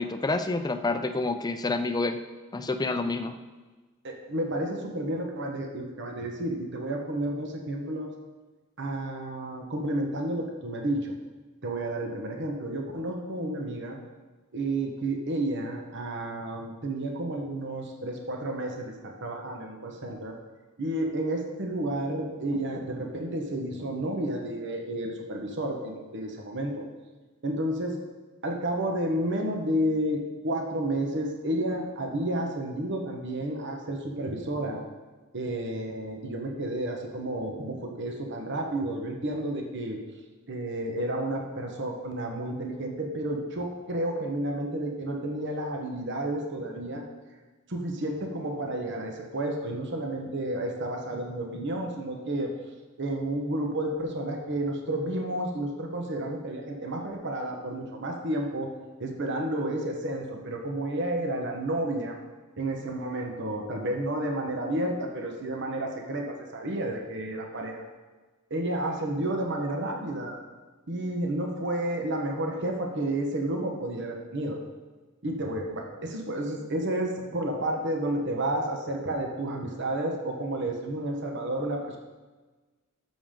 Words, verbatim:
meritocracia y otra parte como que ser amigo de. No sé si opinan lo mismo. Eh, me parece súper bien lo que acabas de, lo que acabas de decir y te voy a poner dos ejemplos ah, complementando lo que tú me has dicho. Te voy a dar el primer ejemplo. Yo conozco una amiga eh, que ella ah, tenía como algunos tres, cuatro meses de estar trabajando en un call center y en este lugar ella de repente se hizo novia del de, el supervisor en, de ese momento. Entonces, al cabo de menos de cuatro meses, ella había ascendido también a ser supervisora. Eh, y yo me quedé así como, ¿cómo fue que esto tan rápido? Yo entiendo de que eh, era una persona muy inteligente, pero yo creo genuinamente de que no tenía las habilidades todavía suficientes como para llegar a ese puesto. Y no solamente está basado en mi opinión, sino que en un grupo de personas que nosotros vimos y nosotros consideramos que había gente más preparada por mucho más tiempo esperando ese ascenso, pero como ella era la novia en ese momento, tal vez no de manera abierta, pero sí de manera secreta, se sabía de que eran pareja, ella ascendió de manera rápida y no fue la mejor jefa que ese grupo podía haber tenido. Y te voy, bueno, ese es, pues, ese es por la parte donde te vas acerca de tus amistades o como le decimos en El Salvador, una persona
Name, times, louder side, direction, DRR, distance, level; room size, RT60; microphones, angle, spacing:
voice 1, 0.0-2.2 2.5-3.4, left 3 dB, 20° left, 7 dB, 0.5 m, -28 dB
voice 2, 4.0-8.1 8.8-11.1 11.6-14.0 14.5-20.4 20.8-26.9 27.4-28.0 28.4-34.8 35.3-40.0 40.5-47.0 47.7-52.5 53.0-58.7 59.0-62.2 62.6-67.9 68.5-70.4 70.9-74.6 75.2-82.0, right 1 dB, 55° right, 2 dB, 1.2 m, -31 dB
12.0 x 7.3 x 3.8 m, 1.3 s
head